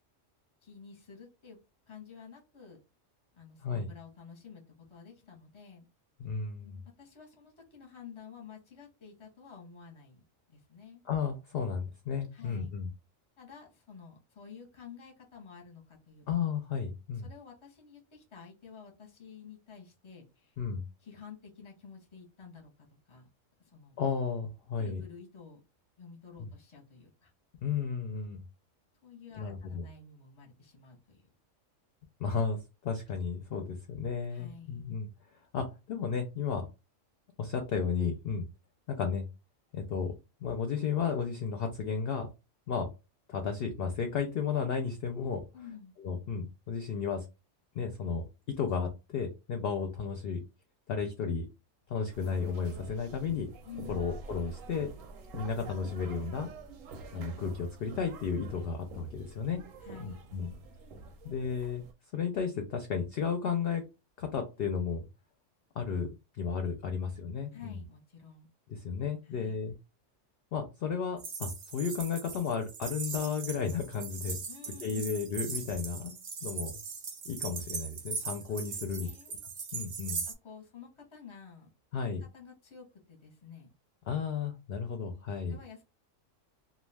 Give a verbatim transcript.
気にするっていう感じはなく、あのスマブラを楽しむってことはできたので、うん、私はその時の判断は間違っていたとは思わないですね。ああ、そうなんですね。はい。うんうん、ただそのそういう考え方もあるのかというと、あ、はい、うん、それを私に言ってきた相手は私に対して批判的な気持ちで言ったんだろうかとか、そのぐるぐる意図を読み取ろうとしちゃうというか、うんうんうん、そういう新たな悩みも生まれてしまうという。まあ確かにそうですよね。はい、うん、あ、でもね、今おっしゃったように、うん、なんかね、えっと、まあ、ご自身はご自身の発言が、まあ、正しい、まあ、正解というものはないにしても、うん、うん、ご自身には、ね、その意図があって、ね、場を楽しい、誰一人楽しくない思いをさせないために、心をフォローして、みんなが楽しめるような、あの空気を作りたいっていう意図があったわけですよね。うんうん、で、それに対して確かに違う考え方っていうのもあるにはある、ありますよね。はい、もちろん。ですよね。で、まあ、それは、あ、そういう考え方もある、あるんだぐらいな感じで受け入れるみたいなのもいいかもしれないですね。参考にするみたいな。うんうん。あ、こう、その方が、はい。方が強くてですね。ああ、なるほど。はい。それはやす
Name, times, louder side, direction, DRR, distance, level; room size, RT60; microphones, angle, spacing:
voice 1, 0.6-1.6 1.9-2.8 3.3-4.6 4.9-5.9 6.6-10.2 10.5-11.0 12.3-12.7 13.4-16.3 17.2-20.6 21.0-23.3 23.6-24.0 24.8-25.6 26.0-27.3 29.0-31.2 34.3-34.9 45.5-45.9 53.6-54.2 59.8-60.3 67.5-68.5 69.2-69.6 74.5-75.4 78.4-78.5 79.0-79.4 80.1-81.7 82.0-83.7 85.0-85.8, left 6 dB, 30° left, 1 dB, 0.7 m, -51 dB
voice 2, 6.2-6.8 11.1-12.9 16.3-17.3 20.6-20.8 24.0-25.0 26.4-26.5 27.6-28.4 29.4-29.9 32.2-35.1 35.5-36.7 37.4-38.5 38.9-39.3 39.7-40.1 40.4-42.3 42.7-42.9 43.3-45.4 46.0-47.3 47.7-48.2 48.6-50.4 50.9-51.4 51.9-53.5 53.9-54.9 55.3-56.5 57.1-59.6 60.0-60.5 61.2-61.8 62.1-63.8 64.2-65.0 65.8-66.1 66.4-67.8 68.7-69.7 70.5-74.4 74.8-76.1 76.4-76.7 77.3-79.1 79.7-80.2 81.9-82.2 84.1-85.6, left 6 dB, 65° left, 5 dB, 0.6 m, -33 dB
sound 1, 52.1-61.9, right 3 dB, 85° right, 1.0 m, -47 dB
sound 2, 71.2-80.3, right 5 dB, 55° right, 0.5 m, -40 dB
2.3 x 2.3 x 3.2 m, 0.28 s
omnidirectional pair, 1.3 m